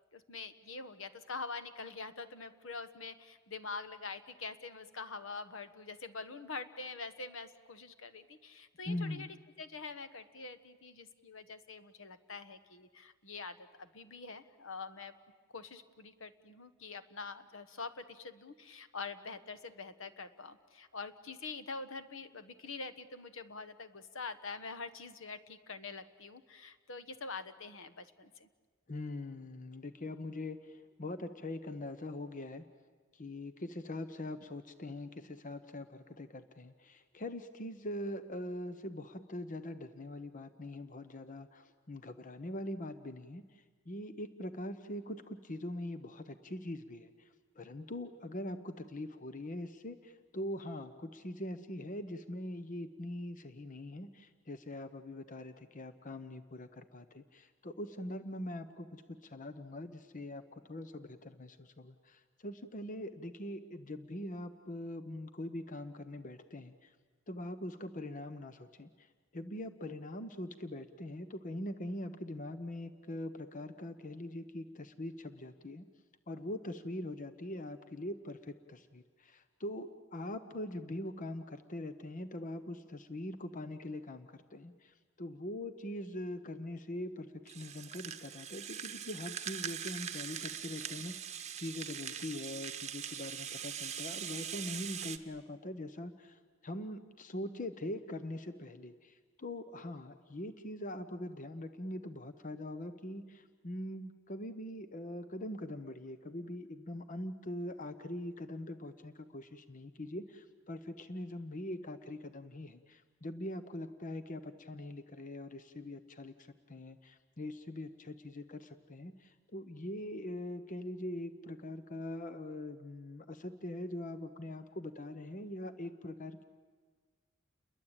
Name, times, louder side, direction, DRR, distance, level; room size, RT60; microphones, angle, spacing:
voice 1, 0.1-9.3 9.6-15.1 15.5-28.5, left 4 dB, 65° left, 11 dB, 1.3 m, -45 dB
voice 2, 8.9-9.3 28.9-32.6 33.1-47.3 47.6-66.9 67.3-75.9 76.3-126.4, left 1 dB, 40° left, 11 dB, 0.9 m, -43 dB
Rattle (instrument), 87.5-95.2, right 9 dB, 35° right, 1.3 m, -42 dB
30.0 x 22.5 x 8.9 m, 1.5 s
head